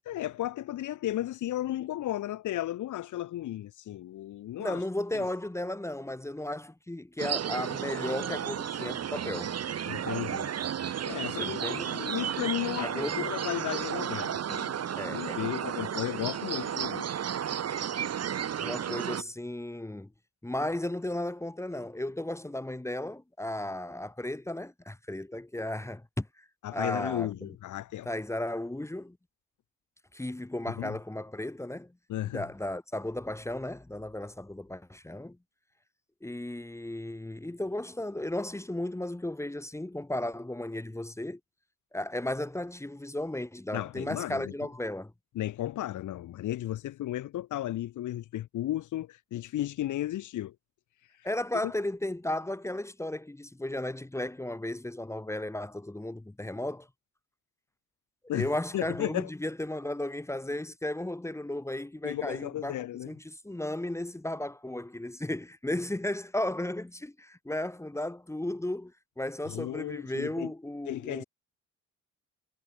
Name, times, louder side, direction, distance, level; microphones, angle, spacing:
voice 1, 0.1-4.8 5.1-5.3 9.9-10.5 11.0-17.1 26.6-28.1 30.8-31.0 32.1-32.4 43.7-44.5 45.3-50.5 51.6-51.7 58.3-59.3 62.0-63.1 69.5-70.5 70.9-71.2, left 13 dB, 75° left, 2.4 m, -34 dB
voice 2, 4.6-9.6 11.4-11.9 12.8-13.3 15.0-15.4 15.7-15.9 16.2-16.3 18.6-20.1 20.4-26.5 26.7-27.3 28.1-29.2 30.1-31.9 32.3-35.4 36.2-41.4 41.9-45.1 51.2-56.9 58.3-71.2, left 1 dB, 10° left, 1.8 m, -35 dB
sound 1, 7.2-19.2, right 9 dB, 55° right, 2.9 m, -33 dB
cardioid pair, 90°, 30 cm